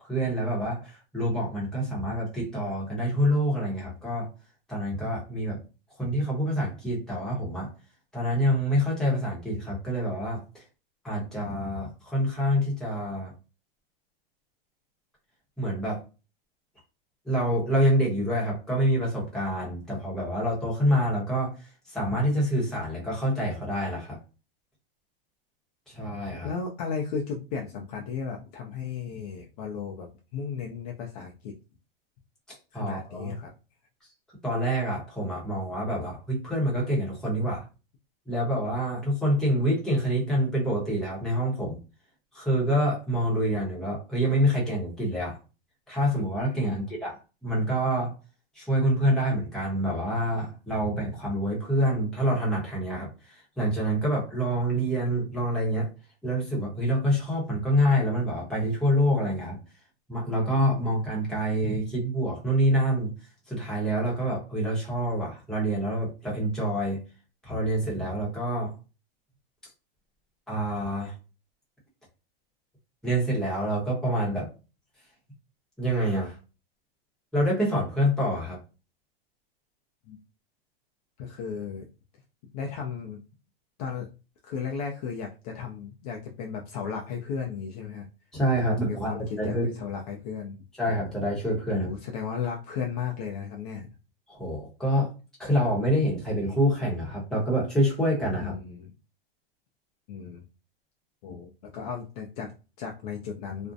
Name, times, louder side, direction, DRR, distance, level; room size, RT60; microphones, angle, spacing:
voice 1, 0.1-4.3 4.7-5.6 6.0-7.7 8.1-10.6 11.0-13.3 15.6-16.0 17.2-21.6 21.9-24.2 25.9-26.5 32.5-33.3 34.4-37.7 38.3-41.8 42.3-45.4 45.9-48.1 48.5-55.9 56.2-59.6 60.1-63.1 63.5-67.0 67.4-68.7 70.5-71.1 73.0-74.5 75.8-76.4 77.3-78.6 88.3-89.7 90.8-91.9 94.3-95.1 95.4-98.5, equal, ahead, -5 dB, 0.8 m, -26 dB
voice 2, 26.4-31.6 32.7-33.5 46.7-46.9 80.1-80.2 81.2-81.9 82.5-83.2 83.8-84.1 84.4-88.1 88.6-90.7 91.7-93.9 98.4-98.9 100.1-100.4 101.2-103.7, left 6 dB, 40° left, 0 dB, 0.4 m, -35 dB
2.5 x 2.1 x 2.5 m, 0.31 s
supercardioid pair, 145°, 30 cm